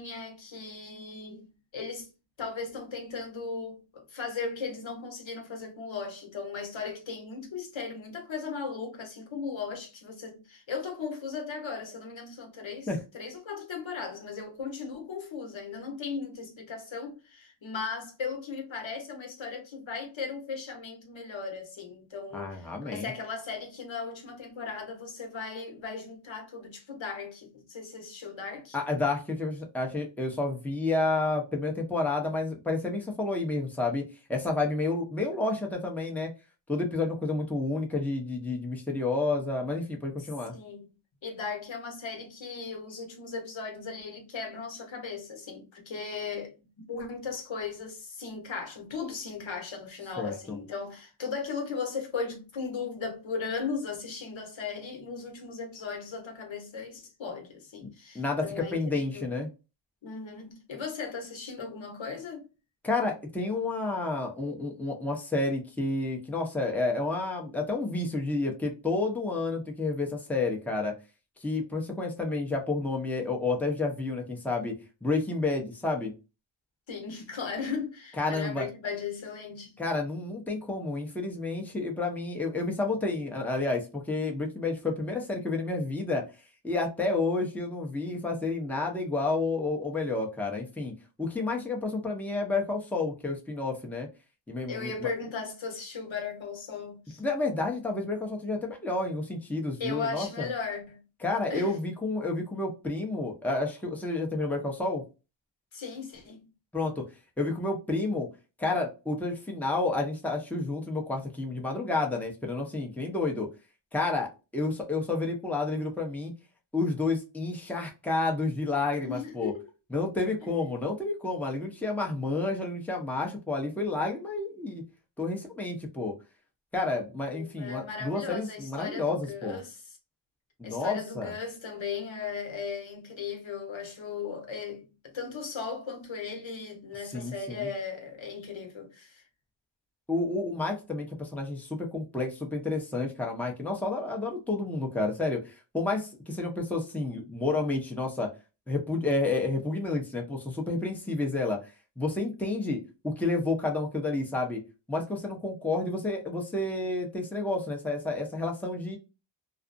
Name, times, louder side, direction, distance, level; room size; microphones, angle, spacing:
voice 1, 0.0-2.1 2.4-28.8 40.5-40.9 41.2-46.5 46.9-59.3 60.0-62.5 76.9-79.7 94.7-97.2 99.8-101.0 101.4-101.7 105.7-106.5 119.0-119.6 127.3-129.8 130.6-139.2, left 5 dB, 70° left, 1.0 m, -37 dB
voice 2, 22.3-23.1 28.7-36.3 36.7-40.6 50.2-50.6 57.8-59.5 62.8-70.9 71.4-76.1 78.2-78.7 79.8-86.3 86.6-94.1 94.5-95.1 97.2-100.5 101.2-105.0 106.7-107.1 107.4-108.3 108.6-113.5 113.9-116.3 116.7-119.5 119.9-124.8 125.2-126.1 126.7-129.6 130.6-131.3 137.0-137.7 140.1-148.3 148.7-154.6 154.9-159.0, left 3 dB, 5° left, 0.7 m, -30 dB
2.4 x 2.0 x 2.5 m
cardioid pair, 55°, 48 cm